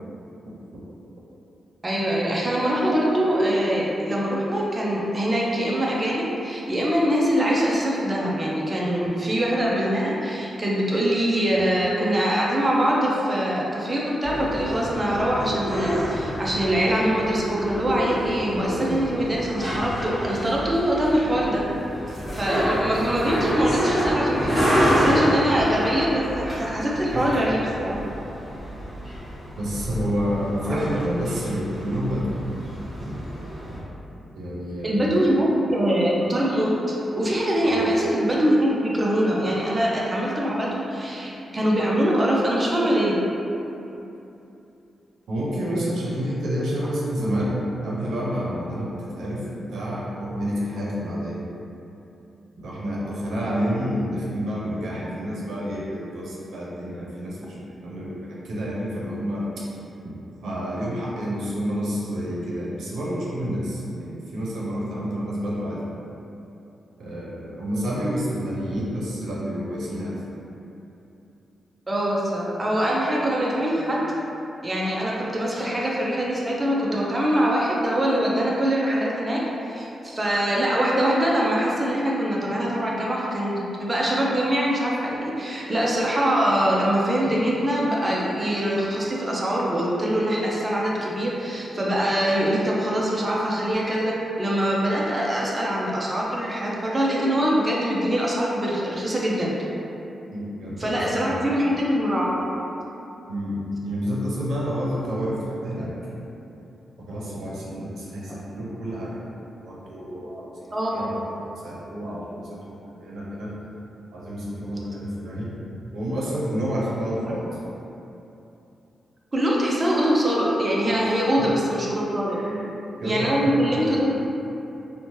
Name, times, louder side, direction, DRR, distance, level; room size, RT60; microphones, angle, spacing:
voice 1, 1.8-21.6 22.3-28.0 30.7-30.8 34.8-43.1 71.9-74.0 74.6-99.5 100.8-102.4 110.7-111.1 119.3-122.4 123.0-124.2, equal, 20° right, -4 dB, 0.4 m, -23 dB
sound 1, 14.2-33.8, equal, ahead, 1.4 m, -28 dB
voice 2, 18.6-19.0 27.1-27.3 29.6-32.3 33.0-33.1 34.3-35.3 37.6-38.0 45.3-51.4 52.6-59.5 60.0-60.1 60.4-65.9 67.0-70.2 100.3-101.5 103.3-105.9 107.1-109.2 109.6-110.5 110.9-113.5 114.1-117.4 120.9-121.0 121.4-121.5 122.3-122.6 123.0-123.4 123.7-123.9, equal, 80° right, -6 dB, 0.6 m, -29 dB
2.7 x 2.1 x 3.0 m, 2.8 s
wide cardioid pair, 140°, 0 cm